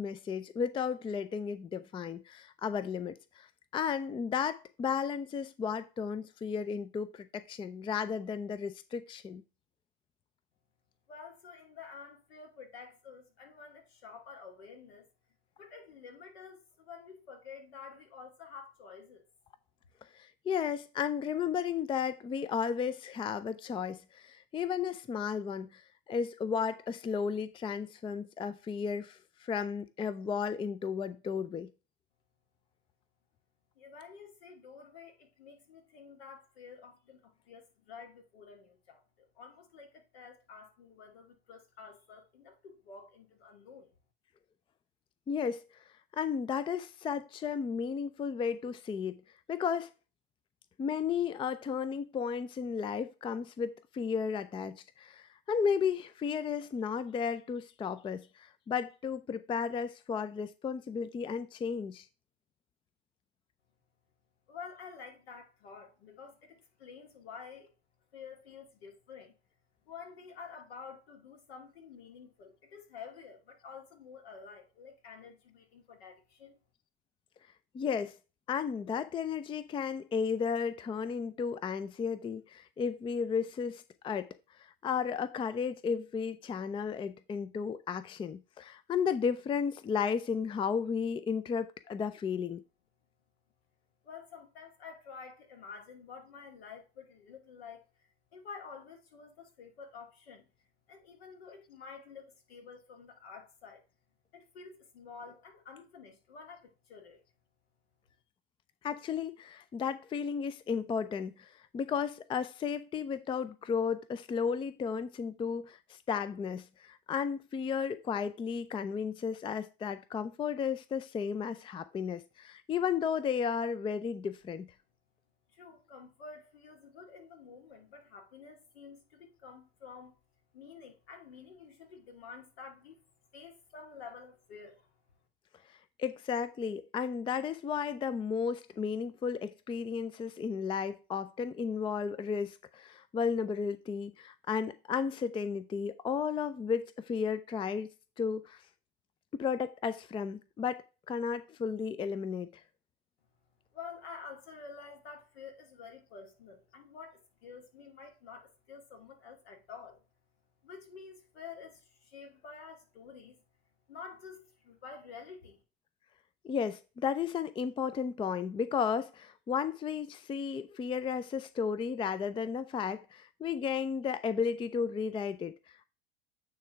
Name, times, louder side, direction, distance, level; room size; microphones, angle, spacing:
voice 1, 0.0-3.5 3.7-9.4 20.1-31.7 45.3-45.6 46.1-49.2 49.5-49.9 50.8-62.1 77.7-78.2 78.5-92.6 108.8-115.8 116.1-124.7 136.0-147.9 148.2-148.6 149.3-152.5 166.4-175.5, left 6 dB, 15° left, 0.5 m, -34 dB
voice 2, 11.1-15.1 15.6-19.3 33.8-43.9 64.5-67.7 68.1-69.3 69.9-76.6 94.0-100.5 100.9-103.8 104.3-107.2 125.5-130.1 130.5-133.0 133.3-134.9 153.7-160.0 160.6-163.4 163.9-165.6, left 5 dB, 75° left, 2.7 m, -50 dB
9.3 x 3.6 x 4.4 m
hypercardioid pair, 95°, 31 cm